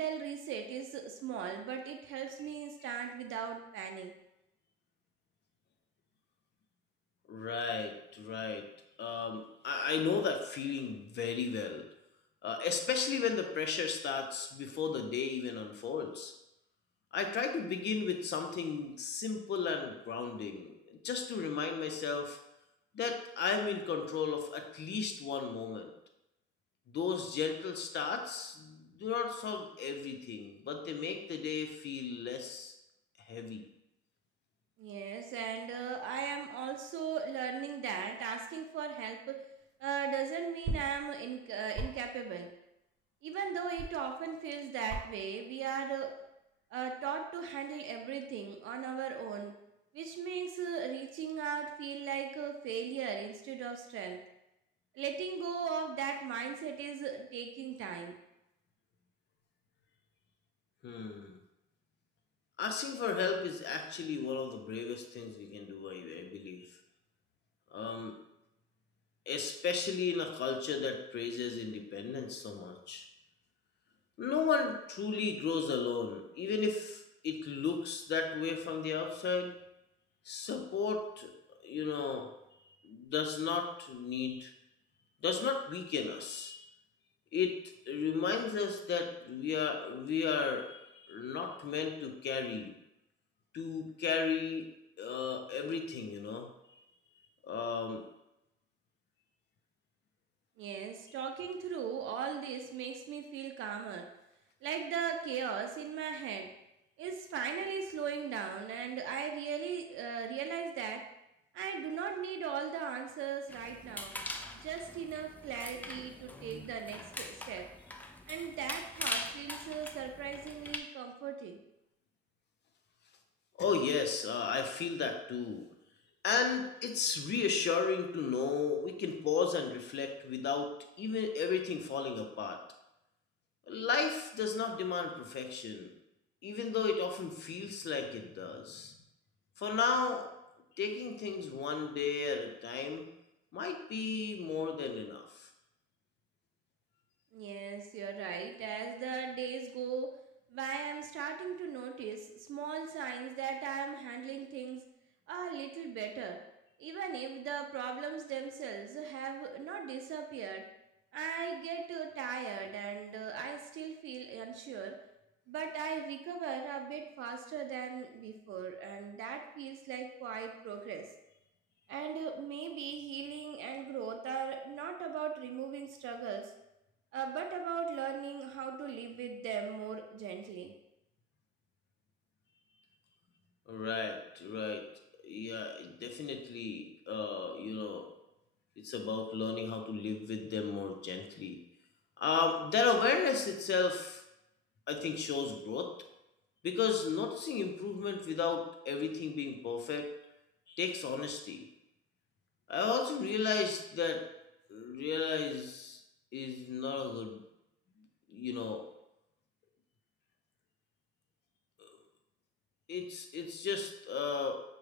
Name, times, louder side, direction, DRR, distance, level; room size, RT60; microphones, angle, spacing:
voice 1, 0.0-4.1 34.8-39.4 39.8-42.5 43.2-46.3 46.7-49.5 49.9-54.2 54.9-58.1 100.6-104.1 104.6-106.5 107.0-111.1 111.5-114.1 114.6-117.7 118.3-121.6 147.3-150.2 150.5-154.8 155.3-156.4 156.8-160.6 161.1-165.0 165.5-171.1 171.9-176.5 177.1-180.7, right 7 dB, 80° right, 4 dB, 0.5 m, -38 dB
voice 2, 7.3-8.7 9.0-11.9 12.4-16.3 17.1-22.4 22.9-25.9 26.9-32.7 33.2-33.7 60.8-61.4 62.6-66.7 67.7-68.1 69.3-73.0 74.2-79.5 80.3-81.3 81.6-82.3 82.8-84.5 85.2-86.6 87.3-87.6 87.9-92.8 93.5-94.7 95.0-96.5 97.4-98.0 123.6-125.6 126.2-132.6 133.7-135.9 136.4-138.9 139.6-140.3 140.8-143.0 143.5-145.5 183.7-184.8 185.2-188.1 188.8-191.6 192.2-194.2 194.9-195.9 196.6-200.1 200.7-201.6 202.7-204.3 204.7-206.0 206.3-207.4 208.3-208.8 211.8-211.9 212.9-214.6, left 6 dB, 60° left, 5 dB, 0.7 m, -34 dB
Whip Dry, 39.6-44.5 44.8-45.2 45.4-46.0 46.3-46.8, right 2 dB, 55° right, 0.9 m, -40 dB
sound 1, 113.5-120.8, left 1 dB, 10° left, 0.4 m, -43 dB
6.0 x 2.3 x 3.3 m, 0.87 s
cardioid pair, 90°, 20 cm